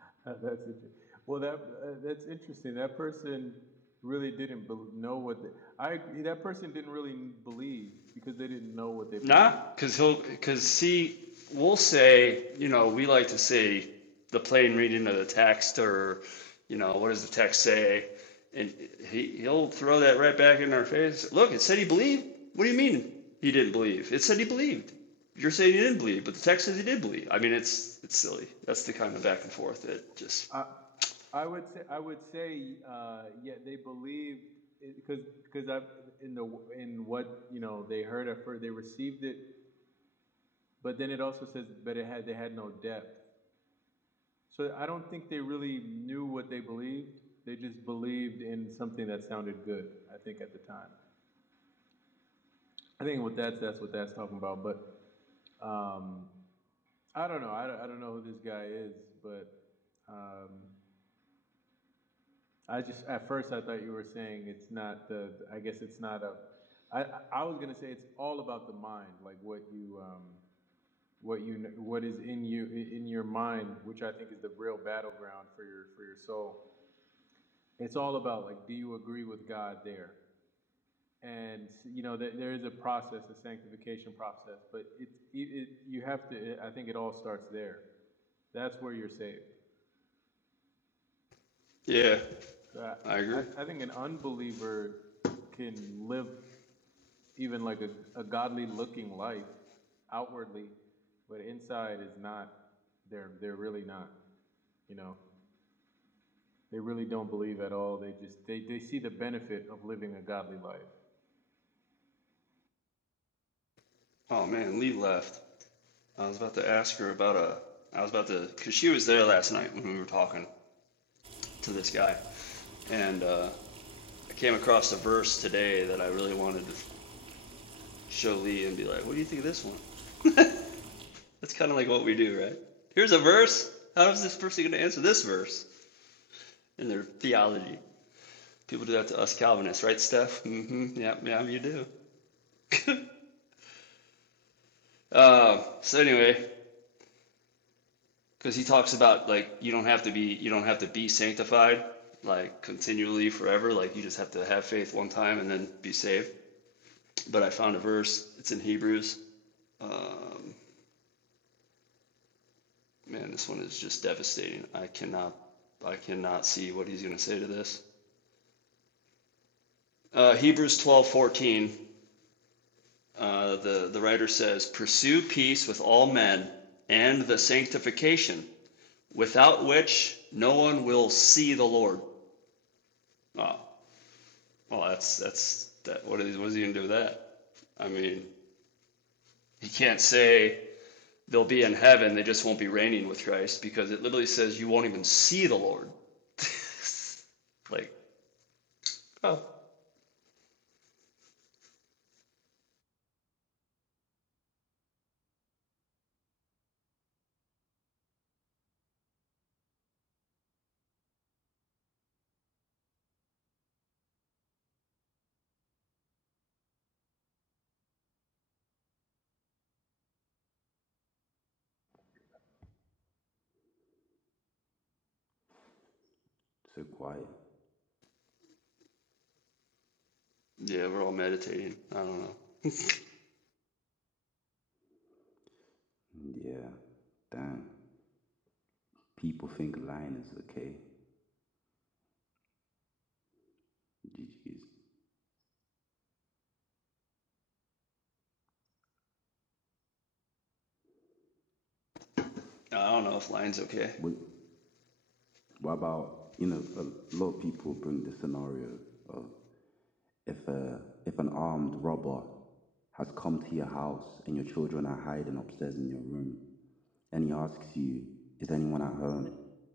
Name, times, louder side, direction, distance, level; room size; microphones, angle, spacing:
voice 1, 0.0-3.5 4.0-9.6 30.5-30.7 31.3-34.4 34.8-39.4 40.8-43.0 44.6-47.1 47.5-50.9 53.0-54.8 55.6-56.3 57.1-59.0 59.2-59.5 60.1-60.7 62.7-66.4 66.7-70.4 71.2-76.5 77.8-80.1 81.2-85.1 85.3-87.8 88.5-89.4 92.7-93.0 93.3-94.9 95.6-96.3 97.4-99.5 100.1-100.7 101.3-102.5 103.1-104.1 104.9-105.2 106.7-110.9, right 1 dB, 10° right, 1.3 m, -40 dB
voice 2, 9.2-11.1 11.5-13.9 14.3-18.1 18.5-22.2 22.5-23.1 23.4-24.8 25.4-30.5 91.9-92.3 93.0-93.4 95.2-95.4 114.3-115.3 116.2-117.6 117.9-120.5 121.6-123.6 124.4-126.9 128.1-129.8 130.2-130.6 131.4-132.6 133.0-133.7 134.0-135.6 136.3-136.5 136.8-137.8 138.3-138.4 138.7-141.9 142.7-143.0 143.7-143.8 145.1-146.5 148.4-151.9 152.2-156.3 157.2-159.2 159.8-160.5 163.1-165.3 165.8-167.8 170.1-171.8 173.1-176.5 176.9-178.5 179.1-182.0 183.3-183.6 184.7-187.2 187.8-188.3 189.6-190.6 191.3-195.9 196.4-197.2 197.7-197.9 198.9-199.0 199.2-199.5 230.6-232.3 232.6-233.0 252.2-252.3 252.7-254.0, left 5 dB, 45° left, 0.7 m, -26 dB
sound 1, 121.2-131.1, right 2 dB, 25° right, 4.1 m, -48 dB
voice 3, 226.7-227.3 236.1-236.8 237.3-237.7 239.2-240.8 244.1-244.6 254.0-254.2 255.6-256.1 256.4-258.8 259.1-259.3 260.3-262.3 262.9-266.4 267.1-268.1 268.4-269.3, equal, 5° left, 1.2 m, -37 dB
21.5 x 19.5 x 8.0 m
head